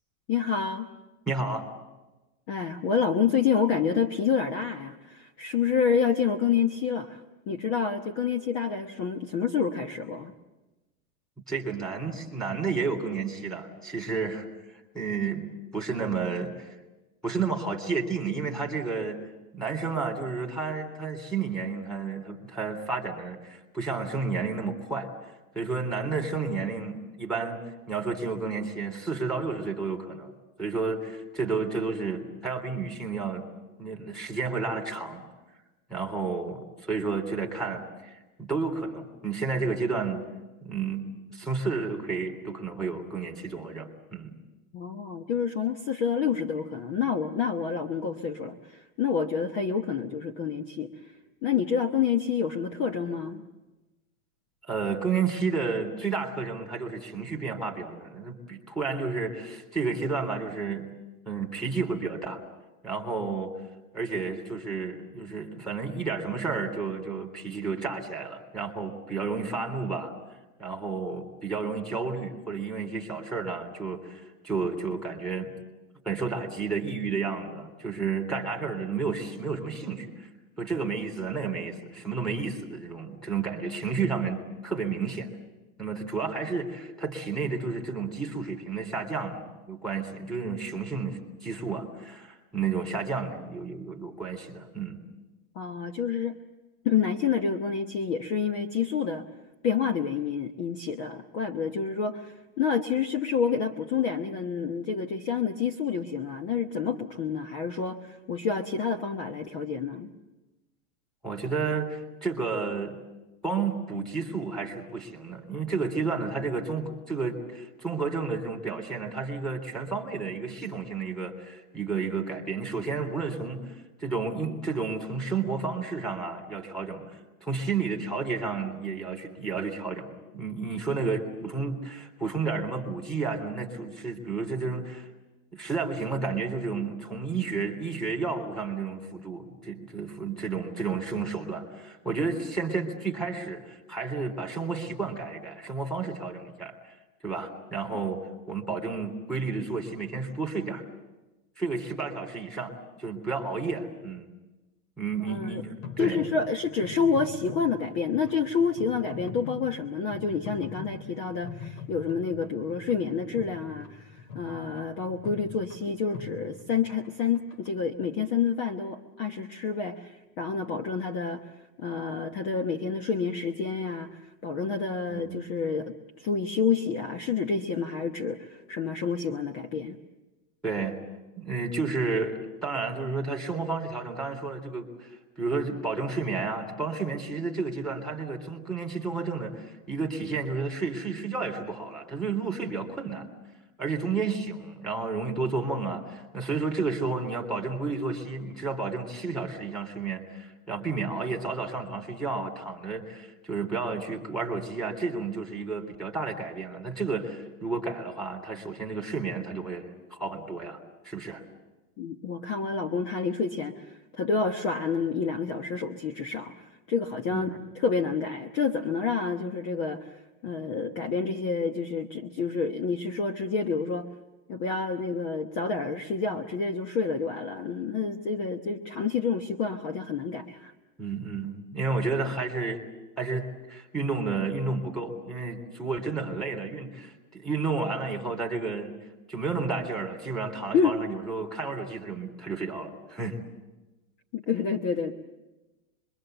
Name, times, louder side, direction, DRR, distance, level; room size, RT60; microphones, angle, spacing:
voice 1, 0.3-0.9 2.5-7.2 7.5-10.3 44.7-51.1 51.4-53.4 95.5-96.4 96.8-99.2 99.6-110.1 155.3-155.6 156.0-171.5 171.8-180.0 212.0-224.1 224.5-230.7 240.7-241.0 244.3-245.1, left 6 dB, 30° left, 7 dB, 1.1 m, -28 dB
voice 2, 1.3-1.6 11.5-14.5 14.9-15.5 15.7-16.7 17.2-19.2 19.5-25.1 25.5-27.6 27.9-30.3 30.6-33.5 33.8-35.2 35.9-40.2 40.6-44.3 54.7-60.9 61.2-62.4 62.8-63.5 63.9-70.1 70.6-75.5 76.0-80.3 80.6-85.3 85.8-95.0 111.2-113.0 113.4-123.7 124.0-127.0 127.4-130.1 130.3-135.1 135.5-146.9 147.2-148.2 148.5-150.8 151.6-152.7 153.0-154.3 155.0-156.2 175.1-175.5 180.6-181.0 181.4-193.3 193.8-210.8 211.0-211.4 217.3-217.6 231.0-232.8 233.2-238.9 239.3-243.4, right 4 dB, ahead, -1 dB, 3.3 m, -31 dB
sound 1, 155.7-167.8, left 5 dB, 65° left, 4.1 m, -43 dB
26.5 x 23.0 x 8.0 m, 1.1 s
supercardioid pair, 160°, 43 cm